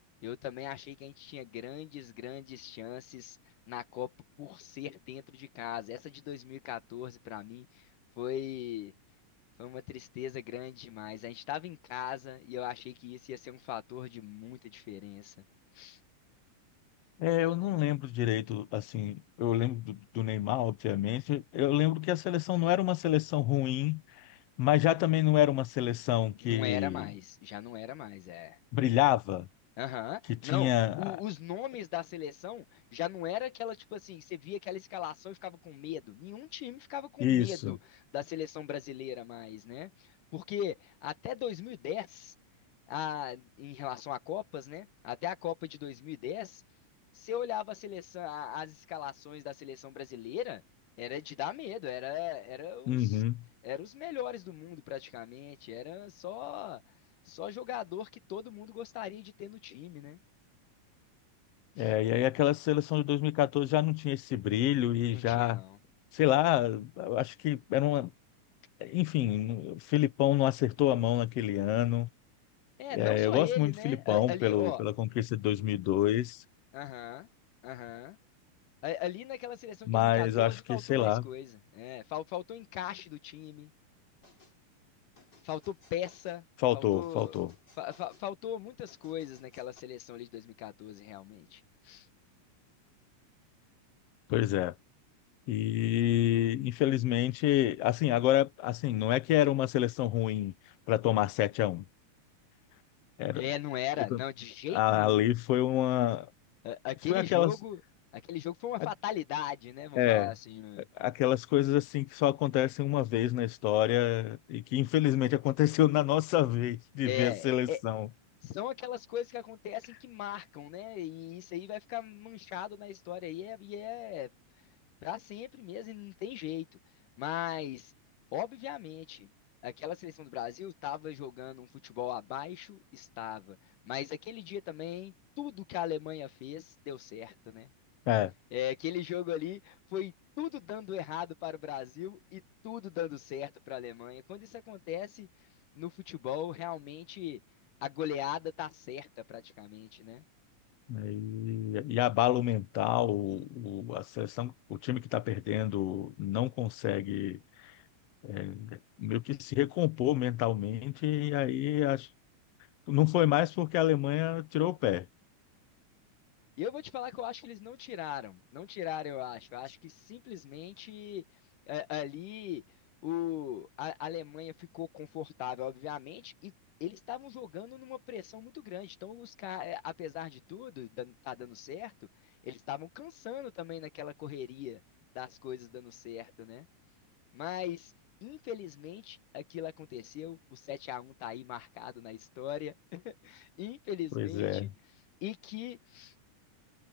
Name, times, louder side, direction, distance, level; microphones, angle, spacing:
voice 1, 0.2-3.4 3.7-4.1 4.4-7.8 8.2-8.9 9.6-15.3 15.8-16.0 26.4-28.6 29.8-30.7 31.0-42.3 42.9-46.6 47.2-50.6 51.0-53.2 53.6-56.8 57.3-60.2 61.8-61.9 65.1-65.8 72.8-74.8 76.7-77.3 77.6-78.2 78.8-83.7 85.4-86.4 86.7-87.4 87.8-92.1 94.3-94.4 103.3-105.2 106.6-107.8 108.1-110.9 117.1-117.8 118.4-124.3 125.0-126.7 127.2-127.9 128.3-129.3 129.6-133.6 133.8-137.7 138.5-145.3 145.8-147.4 147.8-150.2 166.6-171.2 171.7-172.6 173.0-176.5 176.8-181.9 182.4-184.8 185.2-186.7 187.3-187.9 188.2-194.7 195.2-196.1, left 12 dB, 90° left, 2.6 m, -39 dB
voice 2, 17.2-24.3 24.6-27.1 28.7-29.5 30.4-31.0 37.2-37.8 52.9-53.4 61.8-65.6 66.1-68.1 68.8-72.1 72.9-76.4 79.9-81.2 86.6-87.5 94.3-94.7 95.5-100.5 100.9-101.8 103.2-103.4 104.1-104.2 104.7-106.3 107.1-107.5 108.8-108.9 110.0-110.3 111.0-118.1 138.1-138.3 150.9-157.4 158.2-162.1 162.9-165.0 194.1-194.7, left 14 dB, 70° left, 1.6 m, -28 dB
sound 1, 84.2-84.6 85.2-86.4 87.0-88.3 88.9-89.8, left 3 dB, 30° left, 5.3 m, -61 dB
omnidirectional pair, 3.7 m